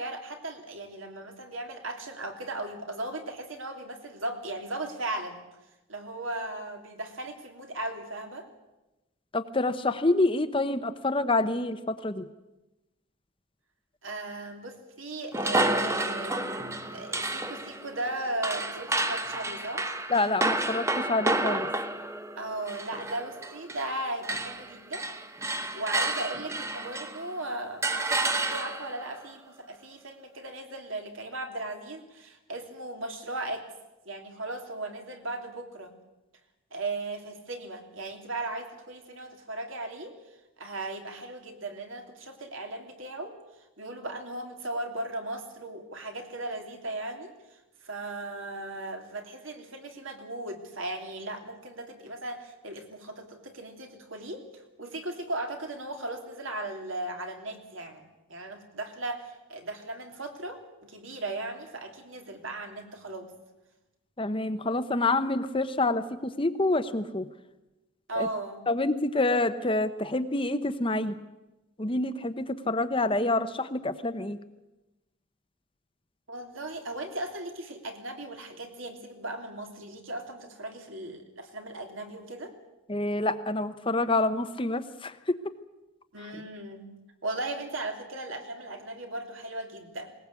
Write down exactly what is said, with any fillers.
حتى يعني لما مثلا بيعمل اكشن او كده او يبقى ظابط تحسي ان هو بيمثل ظابط، يعني ظابط فعلا، اللي هو بيدخلك في المود قوي، فاهمه؟ طب ترشحي لي ايه طيب اتفرج عليه الفترة دي؟ آه بصي، آه سيكو سيكو ده انتي ما اتفرجتش عليه صح؟ لا لا ما اتفرجتش عليه خالص. اه لا ده بصي ده هيعجبك جدا. وعايزه اقول لك ان برضه آه، مش عارفه ولا لا، في مس- في فيلم كده نزل لكريم عبد العزيز اسمه مشروع اكس، يعني خلاص هو نزل بعد بكره آه، في السينما. يعني انت بقى لو عايزه تدخلي السينما وتتفرجي عليه هيبقى حلو جدا، لان انا كنت شفت الاعلان بتاعه بيقولوا بقى ان هو متصور بره مصر و- وحاجات كده لذيذه يعني. ف فتحسي ان الفيلم فيه مجهود، فيعني لا ممكن ده تبقي مثلا تبقي في مخططاتك ان انت تدخليه. وسيكو سيكو اعتقد ان هو خلاص نزل على ال... على النت يعني، يعني انا كنت داخله داخله من فتره كبيره يعني، فاكيد نزل بقى على النت خلاص. تمام خلاص انا اعمل سيرش على سيكو سيكو واشوفه. اه طب انتي ت... ت... تحبي ايه تسمعيه؟ قولي لي تحبي تتفرجي على ايه، ارشح لك افلام ايه؟ والله هو انت اصلا ليكي في الاجنبي والحاجات دي، يعني سيبك بقى من المصري، ليكي اصلا بتتفرجي في الافلام الاجنبي وكده؟ إيه لا انا بتفرج على مصري بس. امم والله يا بنتي على فكره الافلام الاجنبي برضو حلوه جدا.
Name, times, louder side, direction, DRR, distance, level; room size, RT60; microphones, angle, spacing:
voice 1, 0.0-5.4 5.9-8.5 14.0-20.0 22.4-25.0 25.4-33.7 34.0-36.0 36.7-40.2 40.6-43.3 43.8-63.3 68.1-68.7 76.3-82.6 86.1-86.9 87.2-90.1, right 2 dB, 70° right, 4 dB, 3.1 m, -37 dB
voice 2, 9.3-12.3 20.1-21.7 64.2-67.3 68.2-68.3 68.7-71.2 71.8-74.4 82.9-85.4, left 2 dB, 25° left, 10 dB, 0.8 m, -27 dB
sound 1, 15.3-24.0 24.2-27.3 27.8-29.0, right 2 dB, 15° right, 0.9 m, -30 dB
20.5 x 19.5 x 8.3 m, 1.0 s
head